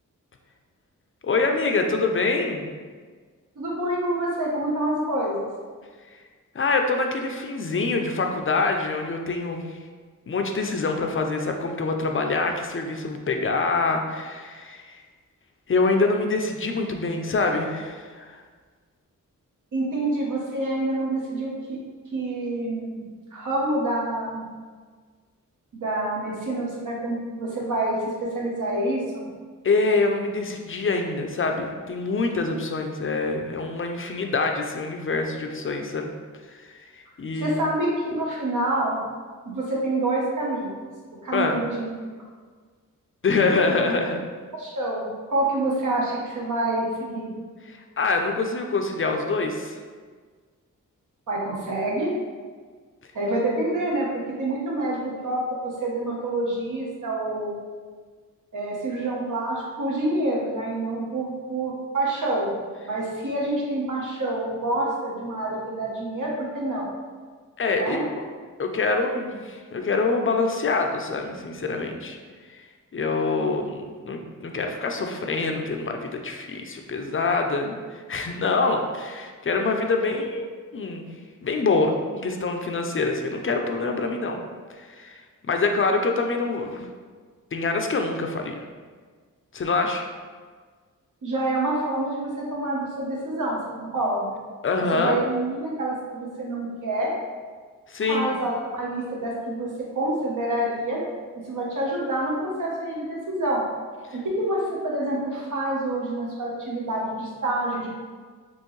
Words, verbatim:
Oi, amiga, tudo bem? Tudo bom aí com você? Como estão as coisas? Ah, eu tô naquele finzinho de faculdade, onde eu tenho um monte de decisão pra fazer, sabe como que eu vou trabalhar, que serviço eu vou pegar. Eu ainda não me decidi muito bem, sabe? Entendi, você ainda não decidiu que, que ramo da, da medicina você vai, com- você vai se especializar, é isso? É, eu não me decidi ainda, sabe? Tem muitas opções, é, é uma infinidade, assim, um universo de opções, sabe? Você E. sabe que no final você tem dois caminhos, o caminho Ah. de paixão. Qual que você acha que você vai seguir? Ah, eu não consigo conciliar os dois? Vai, consegue? Aí vai depender, né? Porque tem muito médico que opta por ser dermatologista ou é, cirurgião plástico por dinheiro, né? E não por, por paixão. Mas se a gente tem paixão e gosta de uma área que dá dinheiro, por que não? É, Né? e- eu quero, eu quero balanceado, sabe? Sinceramente. Eu não, não quero ficar sofrendo, tendo uma vida difícil, pesada. Não, quero uma vida bem, hum, bem boa em questão financeira, assim. Eu não quero problema pra mim, não. Mas é claro que eu também não. Tem áreas que eu nunca faria. Você não acha? Já é uma forma de você tomar a sua decisão, você concorda? Você já Aham, elimina aquelas que você não quer, faz sim. a, a lista das que você consideraria, isso vai te ajudar no processo aí de decisão. O que que você, por exemplo, faz hoje na sua atividade de estágio?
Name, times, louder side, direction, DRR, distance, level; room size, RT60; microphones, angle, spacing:
voice 1, 1.2-2.7 6.5-9.7 10.3-15.0 15.7-18.4 29.6-36.1 36.5-36.6 37.2-37.6 41.3-41.6 43.2-44.2 47.7-49.8 67.6-68.2 68.6-72.2 72.9-77.7 78.1-81.1 81.4-84.4 84.8-85.2 85.5-86.9 87.5-88.6 89.5-90.0 94.6-95.2 97.9-98.4, left 3 dB, 40° left, 4 dB, 0.5 m, -25 dB
voice 2, 3.6-5.5 19.7-21.8 22.1-24.5 25.7-29.3 37.3-39.0 39.4-40.8 41.2-41.9 44.6-47.3 51.3-52.1 53.1-57.6 58.5-62.5 62.8-66.9 67.8-68.0 91.2-94.4 94.9-97.1 98.1-99.7 99.9-101.0 101.5-103.6 104.2-107.9, right 1 dB, 65° right, -3 dB, 1.1 m, -27 dB
4.4 x 3.0 x 3.1 m, 1.5 s
wide cardioid pair, 80°, 33 cm